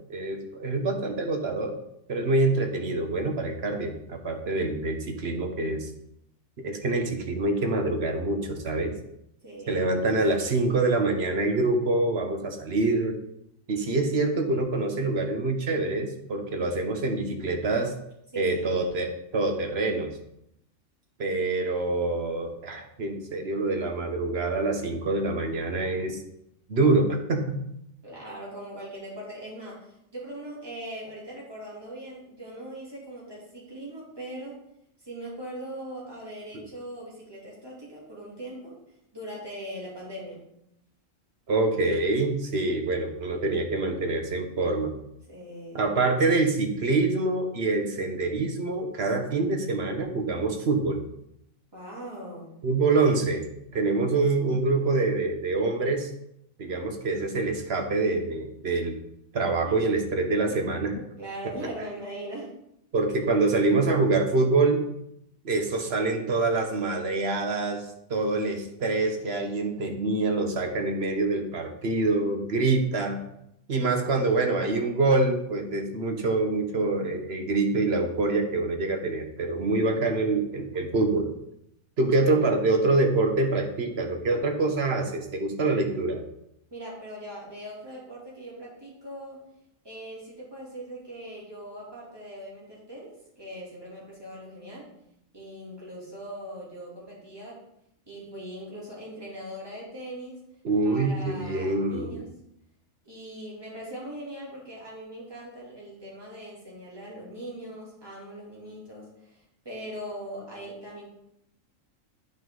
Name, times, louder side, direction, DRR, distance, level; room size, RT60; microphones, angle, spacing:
voice 1, 0.1-1.8 2.1-5.9 6.6-8.9 9.7-13.2 13.7-17.9 18.4-20.1 21.2-26.2 26.7-27.6 41.5-44.9 45.7-51.0 52.6-56.1 56.6-59.0 59.3-61.0 62.9-64.8 65.4-73.2 73.7-81.3 82.0-86.2 100.6-102.2, right 3 dB, 55° right, 4 dB, 1.2 m, -25 dB
voice 2, 9.4-9.9 18.3-18.9 28.0-34.6 35.0-38.7 39.1-40.4 45.3-45.9 51.7-52.6 59.6-59.8 60.4-60.6 61.2-62.5 86.7-89.4 89.8-94.9 95.3-97.6 98.1-100.4 100.8-102.3 103.0-111.1, right 1 dB, 15° right, -6 dB, 2.8 m, -40 dB
9.9 x 5.5 x 3.8 m, 0.79 s
omnidirectional pair, 1.4 m